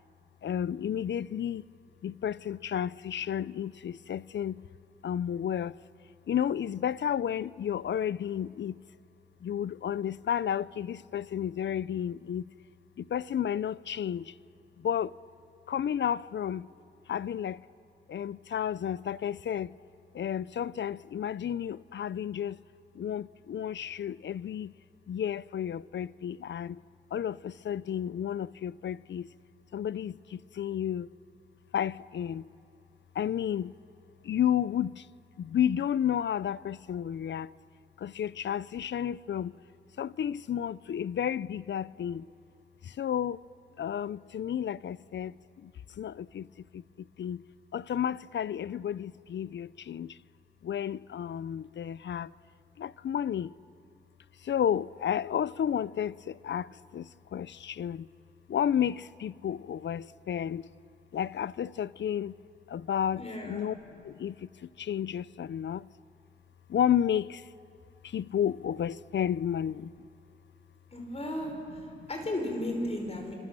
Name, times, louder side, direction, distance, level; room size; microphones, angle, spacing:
voice 1, 0.4-1.6 2.0-4.6 5.0-5.8 6.3-8.8 9.4-12.4 13.0-14.3 14.8-15.2 15.7-16.7 17.1-17.6 18.1-19.7 20.1-22.6 22.9-24.7 25.1-26.8 27.1-29.3 29.7-31.1 31.7-32.5 33.1-33.7 34.2-35.1 35.4-37.5 38.0-39.5 40.0-42.3 42.8-43.4 43.8-45.7 46.0-46.5 46.7-47.4 47.7-50.2 50.6-52.3 52.8-53.5 54.4-58.1 58.5-60.7 61.1-62.4 62.7-65.9 66.7-67.5 68.0-69.9 71.9-72.1, left 9 dB, 80° left, 0.5 m, -32 dB
voice 2, 63.1-63.7 70.9-71.8 72.1-73.4, left 1 dB, 35° left, 5.2 m, -34 dB
29.0 x 26.5 x 7.5 m
wide cardioid pair, 145°, 19 cm